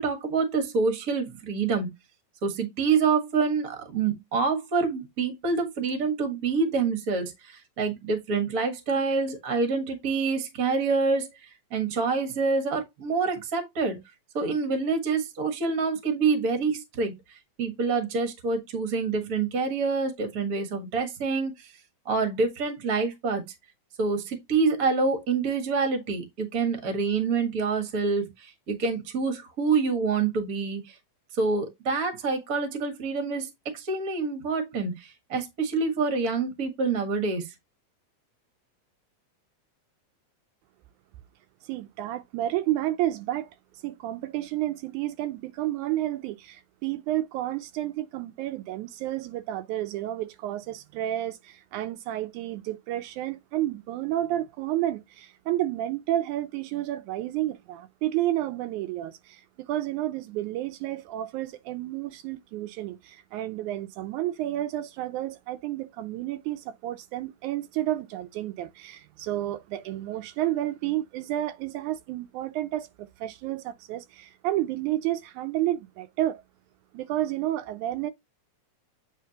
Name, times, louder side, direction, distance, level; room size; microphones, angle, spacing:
voice 1, 0.0-1.9 2.4-11.3 11.7-14.0 14.3-17.1 17.6-21.7 22.0-23.4 24.0-30.9 31.4-37.5, right 4 dB, 40° right, 1.3 m, -27 dB
voice 2, 41.6-43.6 43.8-76.4 76.9-78.1, right 14 dB, 85° right, 1.9 m, -31 dB
8.4 x 3.9 x 2.8 m
omnidirectional pair, 3.4 m